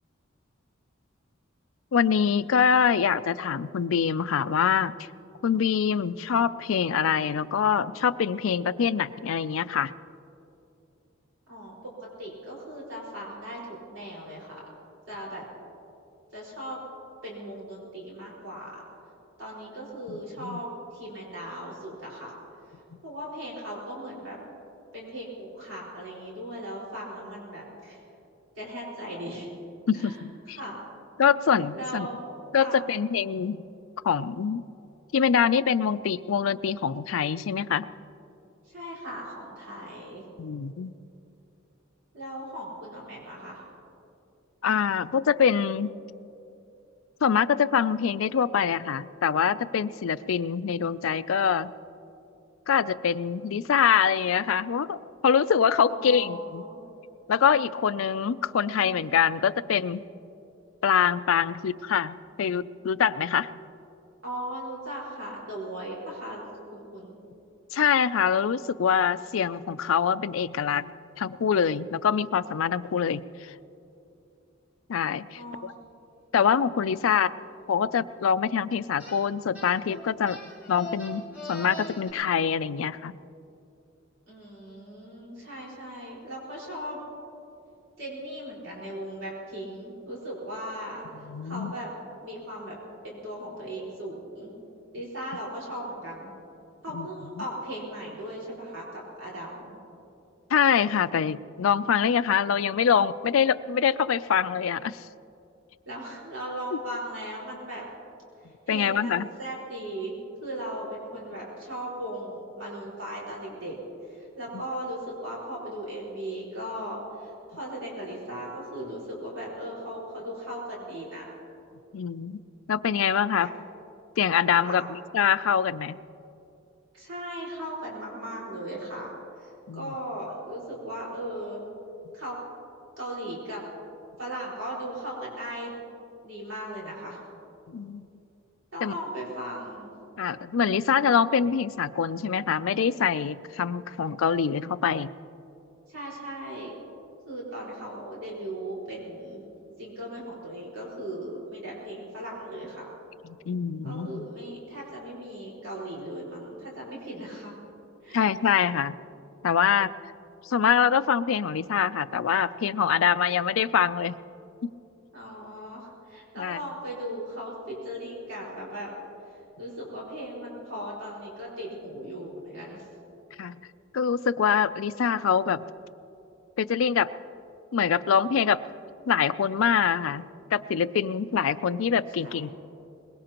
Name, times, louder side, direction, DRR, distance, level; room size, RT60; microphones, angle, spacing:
voice 1, 1.9-4.9 5.4-9.9 20.1-20.6 29.9-30.6 31.2-32.1 32.5-33.6 34.0-34.7 35.1-37.9 40.4-40.9 44.6-45.9 47.2-51.7 52.7-55.0 55.2-56.6 57.3-60.0 60.8-63.5 67.7-73.5 74.9-75.7 76.3-77.3 77.7-80.4 80.7-83.2 91.3-91.7 96.9-97.1 100.5-105.0 108.7-109.3 121.9-122.4 122.7-123.5 124.2-126.0 129.7-129.9 137.7-138.1 138.8-138.9 140.2-145.1 153.2-154.3 158.1-159.0 159.4-159.9 160.4-164.2 164.6-164.7 166.4-166.6 173.4-173.6 173.9-175.7 176.6-177.1 177.7-178.6 179.1-182.5, left 7 dB, 85° left, 16 dB, 0.4 m, -24 dB
voice 2, 11.5-11.9 12.2-14.6 15.1-15.4 16.3-16.8 17.2-18.8 19.4-20.7 20.9-22.4 23.0-24.4 24.9-28.0 28.5-29.5 29.9-30.2 30.5-30.8 31.7-32.8 38.6-40.2 42.1-43.7 55.9-56.8 58.7-59.0 64.2-66.4 66.7-67.2 75.3-75.6 77.1-77.2 84.3-87.0 88.0-91.0 91.4-91.9 92.2-92.8 93.0-94.5 94.9-96.3 96.8-99.8 105.8-107.8 108.4-110.1 110.4-113.8 114.1-121.3 123.4-123.5 124.7-124.8 126.9-129.1 129.4-131.6 132.1-132.4 133.0-133.6 134.2-135.8 136.2-137.2 138.7-139.9 145.9-146.8 147.3-149.4 149.8-152.9 153.8-157.5 158.0-158.3 165.1-168.9 169.6-172.9 182.2-182.3, equal, 80° right, -5 dB, 4.9 m, -37 dB
sound 1, 79.0-79.2 79.5-82.1, left 1 dB, 10° right, 4.6 m, -41 dB
22.5 x 21.0 x 3.0 m, 2.8 s
head